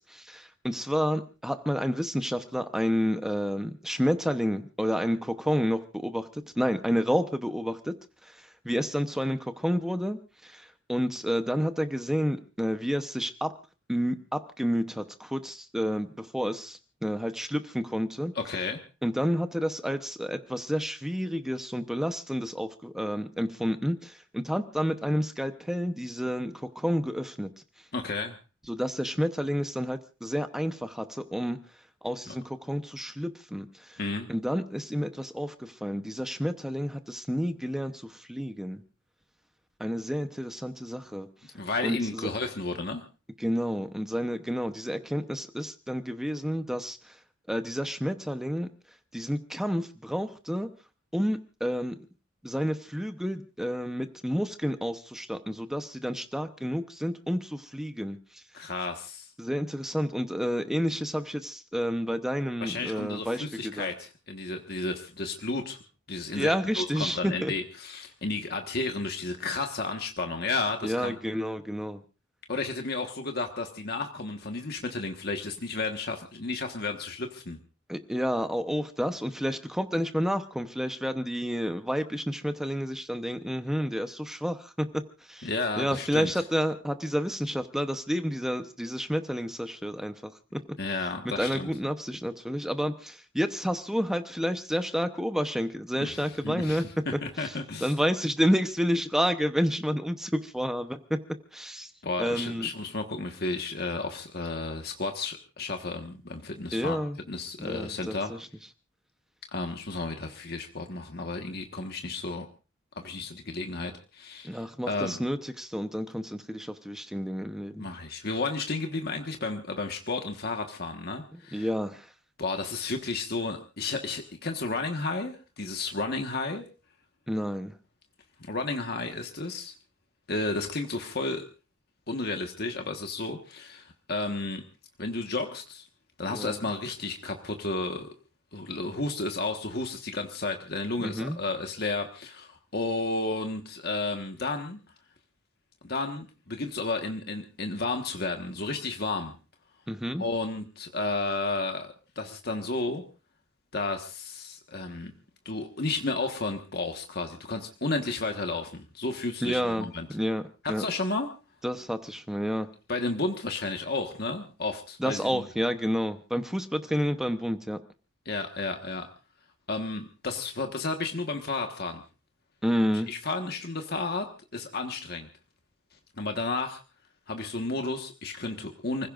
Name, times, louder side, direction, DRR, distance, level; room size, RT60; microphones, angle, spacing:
voice 1, 0.0-7.9 8.6-13.5 13.9-18.3 19.0-27.5 28.7-31.6 32.0-34.0 34.3-38.8 39.8-41.3 41.8-42.0 43.4-47.0 47.5-48.7 49.1-50.7 51.1-51.9 52.4-58.2 59.4-63.9 66.4-67.5 70.8-72.0 77.9-84.9 85.3-85.5 85.8-90.6 91.4-96.8 97.4-97.5 97.8-101.0 101.5-101.9 102.2-102.7 106.7-107.2 107.6-108.1 114.4-117.9 121.5-122.1 127.3-127.7 136.3-136.6 141.0-141.4 149.9-150.2 159.4-159.9 160.1-160.4 160.7-160.8 161.6-162.7 165.0-167.8 172.6-173.1, equal, ahead, 7 dB, 0.8 m, -30 dB
voice 2, 18.3-18.8 27.9-28.4 32.3-32.4 34.0-34.3 41.5-43.0 58.5-59.3 62.6-65.8 66.1-71.2 72.5-77.6 85.4-86.4 90.8-91.7 96.0-97.9 102.0-107.0 107.3-108.3 109.5-112.5 113.0-114.5 114.9-115.2 117.8-121.7 122.4-126.6 128.4-129.7 130.3-131.4 132.1-134.6 135.0-135.9 136.2-138.1 138.5-144.8 145.8-149.3 150.2-153.0 153.7-155.1 155.4-160.1 160.6-161.3 162.9-165.5 168.2-169.1 169.7-172.0 173.1-175.3 176.2-176.8 177.3-179.1, left 3 dB, 50° left, 4 dB, 1.4 m, -32 dB
30.0 x 15.5 x 2.5 m, 0.33 s
head